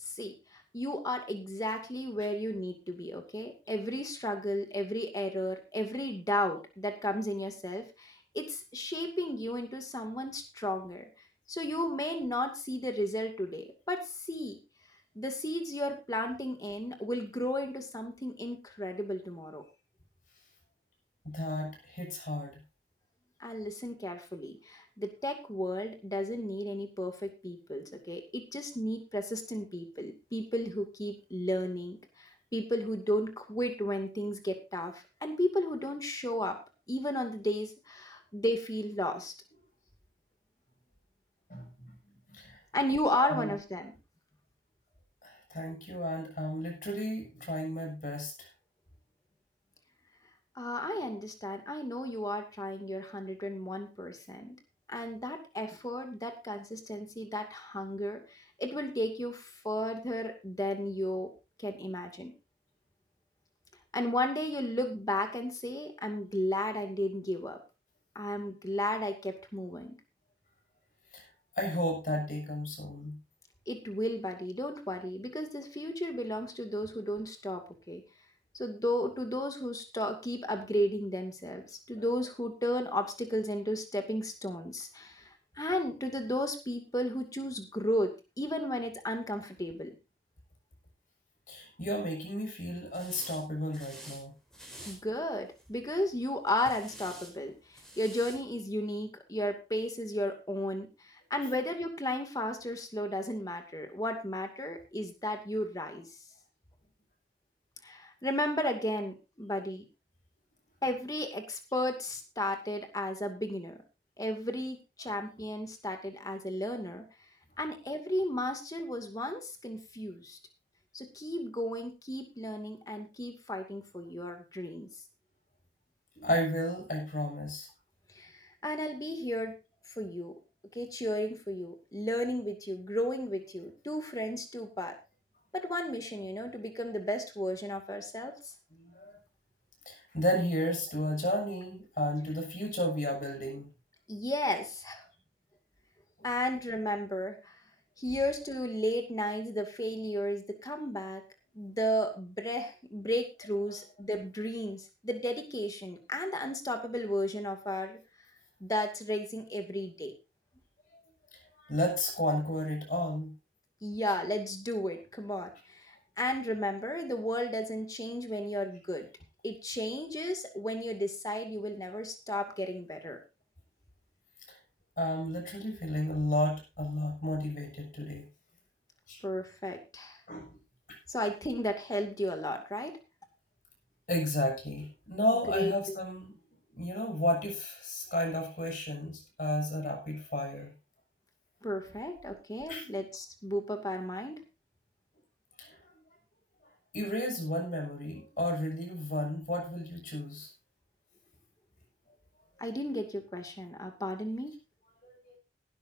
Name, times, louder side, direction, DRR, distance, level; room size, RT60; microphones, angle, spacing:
voice 1, 0.0-11.0 11.5-14.6 15.1-19.6 23.4-36.6 36.9-39.3 42.7-43.9 50.5-54.6 54.9-61.3 61.6-62.3 63.9-67.6 68.1-69.9 73.7-77.6 77.9-78.0 78.5-88.1 88.4-89.9 94.9-106.1 107.8-109.8 110.8-113.8 114.2-117.0 117.6-120.4 120.9-124.9 128.1-129.5 129.9-130.3 130.7-134.9 135.5-138.5 144.1-145.1 146.2-147.6 148.0-151.2 151.5-158.0 158.6-160.1 163.8-169.1 169.4-173.2 179.2-180.2 181.1-183.0 185.5-186.0 191.6-194.4 202.6-204.5, left 1 dB, 20° left, 6 dB, 2.4 m, -34 dB
voice 2, 21.2-22.5 41.5-41.7 42.3-42.6 43.2-43.5 45.2-48.5 71.1-71.3 71.6-73.2 82.0-82.3 91.5-94.3 101.4-101.5 115.4-115.5 126.2-127.7 138.8-139.1 139.9-143.7 148.1-148.2 153.7-153.8 161.6-163.3 164.1-164.2 174.5-174.6 175.0-178.2 179.1-179.2 180.3-180.6 184.1-186.3 186.7-190.7 191.8-192.0 192.7-192.9 195.6-195.8 196.9-200.5 205.0-205.4, left 1 dB, 50° left, 3 dB, 7.0 m, -33 dB
sound 1, 92.9-93.4 93.7-94.2 94.5-95.0 95.5-95.9 96.6-97.3 97.7-98.4, right 1 dB, 5° left, 5.3 m, -48 dB
18.0 x 12.5 x 2.7 m, 0.28 s
head